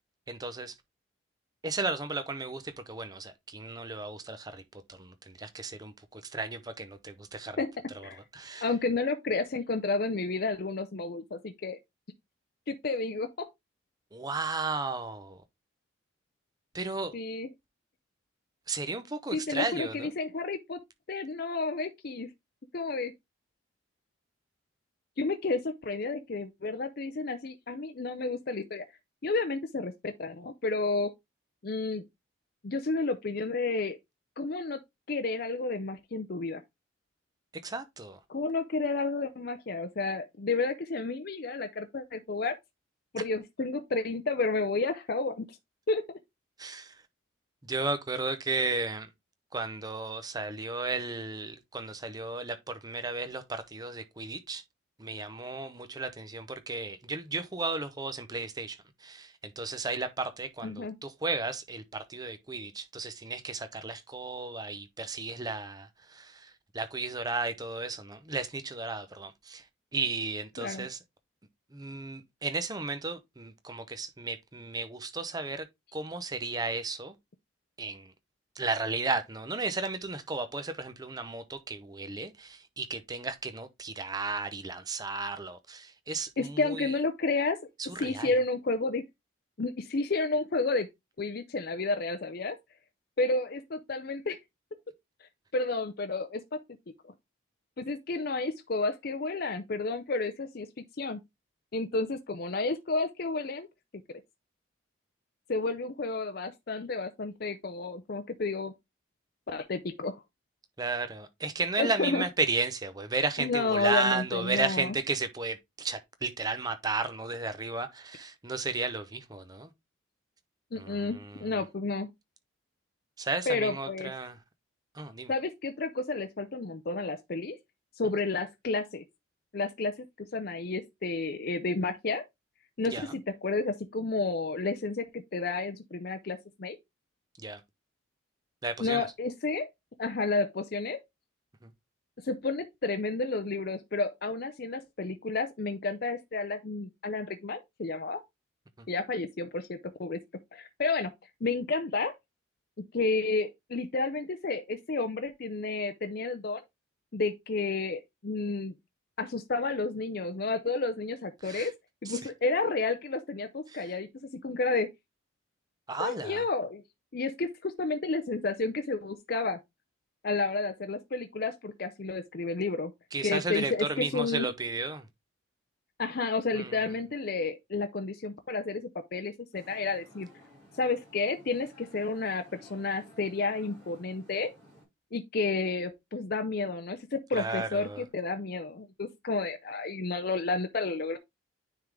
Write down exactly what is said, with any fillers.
Entonces, esa es la razón por la cual me gusta y porque, bueno, o sea, ¿quién no le va a gustar Harry Potter? ¿No? Tendrías que ser un poco extraño para que no te guste Harry Potter, ¿verdad? Aunque no lo creas, he encontrado en mi vida algunos moguls, así que, ¿qué te digo? ¡Wow! Pero Sí, sería un poco sí, te lo juro extraño, que ¿no? dicen Harry Potter, no, X. Es como de, yo me quedé sorprendida de que de verdad te dicen así. A mí no me gusta la historia. Y obviamente se respeta, ¿no? Pero mm, yo soy de la opinión de, ¿cómo no querer algo de magia en tu vida? Exacto. ¿Cómo no querer algo de magia? O sea, de verdad que si a mí me llegara la carta de Hogwarts, por Dios, tengo treinta pero me voy a Hogwarts. Yo me acuerdo que cuando salió el, cuando salió la por primera vez los partidos de Quidditch, me llamó mucho la atención porque yo, yo he jugado los juegos en PlayStation. Entonces hay la parte cuando Ajá. tú juegas el partido de Quidditch. Entonces tienes que sacar la escoba y persigues la, la Quidditch dorada y todo eso, ¿no? La Snitch dorada, perdón. Y Claro. entonces Mm, en ese momento, mm, como que s- me, me gustó saber cómo sería eso en la realidad, ¿no? No necesariamente una escoba, puede ser, por ejemplo, una moto que vuele y que tengas que no tirar y lanzarlo. Es Es que aunque no muy lo creas, sí surreal. hicieron un juego de, sí hicieron un juego de Quidditch en la vida real, ¿sabías? Pero es totalmente, perdón, pero es patético. Pues es que no hay escobas que vuelan, perdón, pero eso sí es ficción. Entonces, como no hay escobas que vuelen, pues, ¿qué crees? Se vuelve un juego bastante, bastante, como, como que te digo, patético. Claro, es que no es la misma experiencia, pues ver a gente No, obviamente volando, ver a gente no. que se puede cha- literal matar, ¿no? Desde arriba, no sería lo mismo, ¿no? Mm, mm, Mm, no, pues no. ¿sabes también Pero pues, otra? Oh, dime. ¿sabes qué otra cosa les falta un montón a las pelis? Sobre las clases. Las clases que usan ahí, este, eh, de magia. No sé Ya, si te acuerdas, así como la esencia que te da en su primera clase Snape. ya. La de No, pociones. ese, ajá, la de pociones, Ujú. se pone tremendo en los libros, pero aún así en las películas me encanta este Alan, Alan Rickman, se llamaba, Ujú. que ya falleció, por cierto, pobrecito. Pero bueno, me encanta que literalmente ese, ese hombre tiene, tenía el don de que mm, asustaba a los niños, ¿no? A todos los niños actores. Y pues Sí. era real que los tenía todos calladitos, así con cara de, ¡Hala! ¡yo! Y es que es justamente la sensación que se buscaba a la hora de hacer las películas, porque así lo describe el libro, que Quizás el te dice, es director que es mismo se lo un, pidió. ajá, o sea, Mm, literalmente le, la condición para hacer ese papel, esa escena, era decir, ¿sabes qué? Tienes que ser una persona seria, imponente y que pues da miedo, ¿no? Es ese profesor que claro. te da miedo. Entonces, como de, ay, no, lo, la neta lo logró.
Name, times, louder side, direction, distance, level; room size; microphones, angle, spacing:
voice 1, 0.3-0.7 1.6-7.6 7.9-8.7 14.1-15.4 16.7-17.1 18.7-20.1 37.6-38.2 46.6-47.0 47.6-49.1 49.5-54.6 55.0-69.7 69.9-71.0 71.7-75.7 75.9-77.1 77.8-78.1 78.6-86.9 87.8-88.3 110.8-119.7 120.8-121.6 123.2-124.4 124.9-125.3 132.8-133.2 137.4-137.6 138.6-139.1 141.6-141.7 148.8-148.9 161.4-161.7 162.0-162.3 163.7-163.9 165.9-166.4 173.1-175.1 176.5-176.9 187.3-188.0, right 3 dB, 20° right, 0.7 m, -34 dB
voice 2, 8.6-11.8 12.7-13.5 17.1-17.5 19.3-20.8 21.1-22.3 22.7-23.1 25.2-28.8 29.2-31.1 31.6-32.0 32.6-34.0 34.4-34.8 35.1-36.6 38.3-42.6 43.1-45.6 45.9-46.2 60.6-60.9 70.6-70.9 86.4-87.6 88.0-89.0 89.6-90.9 91.2-92.6 93.2-94.4 95.5-96.6 97.8-100.7 101.0-101.2 101.7-103.7 105.5-108.7 109.5-110.2 111.8-112.2 113.4-114.9 120.7-122.1 123.5-124.1 125.3-127.6 128.0-129.0 129.5-132.2 132.8-136.8 138.8-139.7 140.0-141.0 142.2-148.2 148.9-150.2 150.5-151.1 151.4-152.1 152.9-156.6 157.1-158.7 159.2-161.7 162.0-164.1 164.4-164.9 166.0-166.8 167.1-169.6 170.2-172.9 173.2-174.5 176.0-180.3 180.8-184.5 185.1-191.2, left 3 dB, 50° left, 0.5 m, -31 dB
sound 1, 179.5-184.8, equal, 35° right, 4.7 m, -56 dB
9.4 x 3.7 x 3.3 m
head